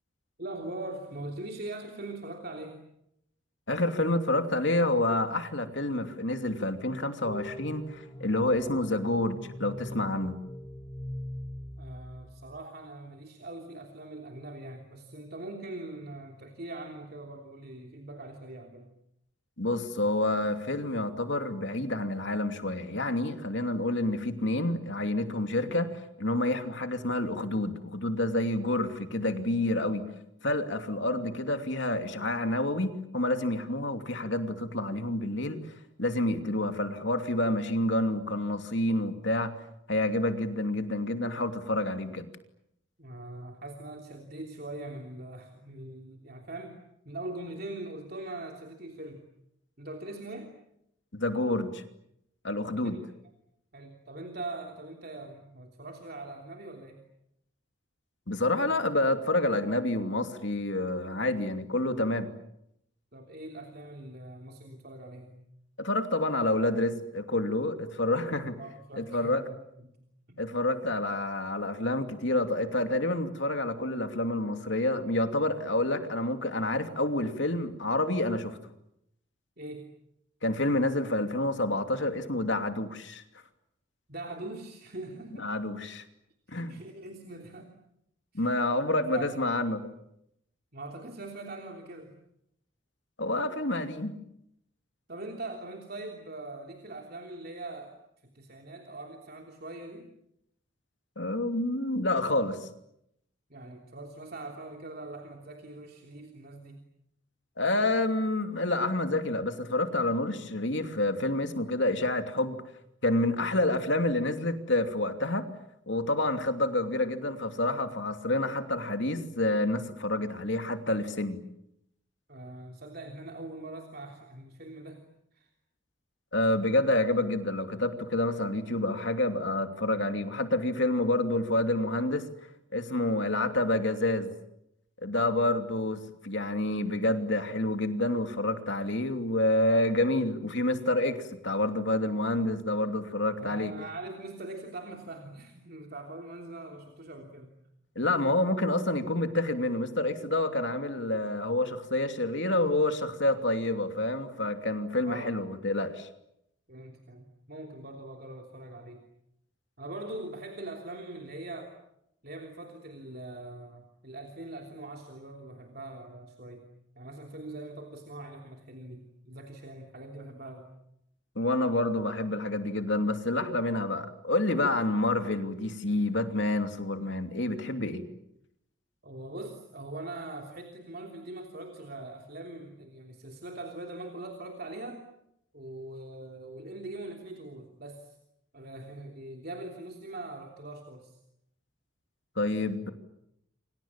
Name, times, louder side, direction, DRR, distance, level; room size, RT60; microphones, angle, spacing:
voice 1, 0.4-2.8 11.8-18.9 43.0-49.2 49.8-50.5 52.8-53.1 53.7-57.0 63.1-65.3 68.6-69.9 70.3-70.4 79.6-79.9 84.1-85.5 86.5-87.7 88.3-88.7 89.1-89.3 89.7-89.8 90.7-92.2 95.1-98.0 98.2-100.1 103.5-106.8 122.3-125.0 125.3-125.5 143.4-147.5 155.0-155.4 156.7-159.0 159.8-161.7 162.2-166.6 167.0-170.7 179.0-185.0 185.5-188.2 188.5-191.2, right 2 dB, 50° right, 3 dB, 3.2 m, -42 dB
voice 2, 3.7-10.4 19.6-30.0 30.4-35.6 36.0-39.5 39.9-42.2 51.1-51.8 52.4-53.0 58.3-62.3 65.8-68.5 69.0-69.4 70.4-78.6 80.4-83.2 85.4-86.0 86.5-86.8 88.3-89.9 93.2-94.1 101.2-102.7 107.6-112.6 113.0-115.4 115.9-121.4 126.3-132.2 132.7-134.3 135.0-143.7 147.9-156.1 171.4-178.0 192.4-192.9, left 2 dB, 65° left, 7 dB, 2.9 m, -28 dB
sound 1, 7.2-12.6, left 1 dB, 25° left, 1.9 m, -42 dB
29.5 x 26.0 x 7.5 m, 0.78 s
head